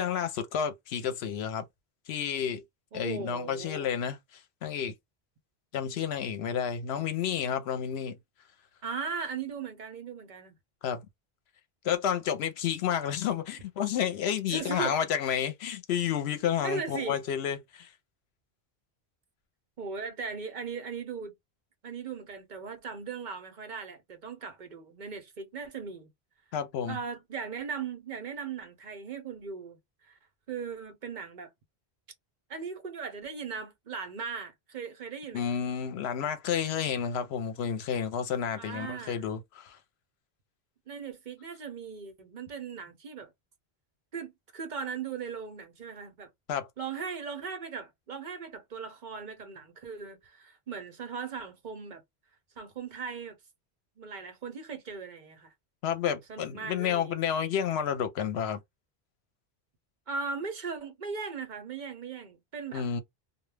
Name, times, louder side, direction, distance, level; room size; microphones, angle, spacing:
voice 1, 0.0-1.6 2.1-2.6 2.9-4.2 4.6-4.9 5.7-8.2 10.8-11.0 11.8-17.9 26.5-27.0 35.3-39.8 46.5-46.7 55.8-58.6 62.7-63.0, left 8 dB, 85° left, 0.8 m, -30 dB
voice 2, 2.9-3.9 8.8-10.6 14.5-15.0 16.6-17.2 19.8-21.3 21.8-26.1 26.9-30.2 30.5-31.5 32.5-35.4 38.6-39.2 40.9-43.3 44.1-46.3 46.8-52.0 52.6-53.4 54.0-55.5 56.1-57.2 60.1-62.9, right 5 dB, 50° right, 0.7 m, -38 dB
2.2 x 2.1 x 3.2 m
omnidirectional pair, 1.1 m